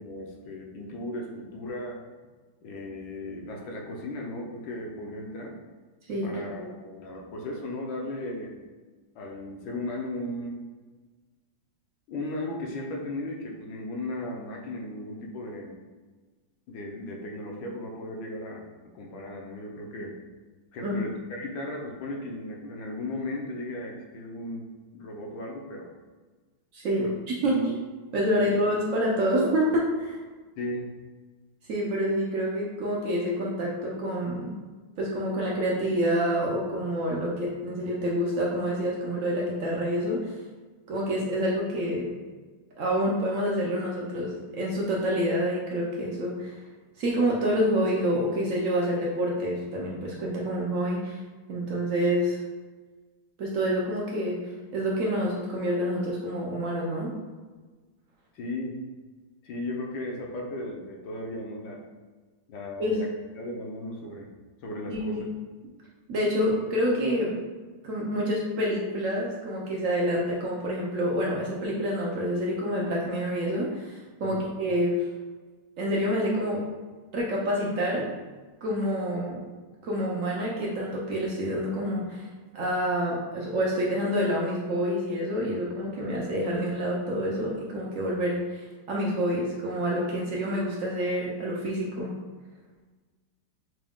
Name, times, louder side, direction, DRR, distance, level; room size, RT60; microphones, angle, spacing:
voice 1, 0.0-2.0 2.6-5.6 6.2-8.6 9.1-10.6 12.1-15.8 16.7-18.6 18.9-20.2 20.7-25.9 27.0-27.2 27.4-27.8 28.4-28.5 30.6-30.9 58.3-58.8 59.4-61.8 62.5-63.1 63.4-64.3 64.6-65.3 74.2-74.5, left 1 dB, 75° left, 0 dB, 1.5 m, -36 dB
voice 2, 6.1-6.7 20.8-21.0 26.7-27.7 28.1-30.2 31.7-34.6 35.0-40.3 40.9-42.1 42.8-46.5 47.0-51.2 51.5-52.4 53.4-54.4 54.7-57.1 62.8-63.0 64.9-65.2 66.1-67.4 67.8-75.1 75.8-76.7 77.1-78.1 78.6-79.4 79.8-82.3 82.5-92.1, equal, 70° right, -3 dB, 0.8 m, -27 dB
6.1 x 2.3 x 3.5 m, 1.3 s
omnidirectional pair, 2.2 m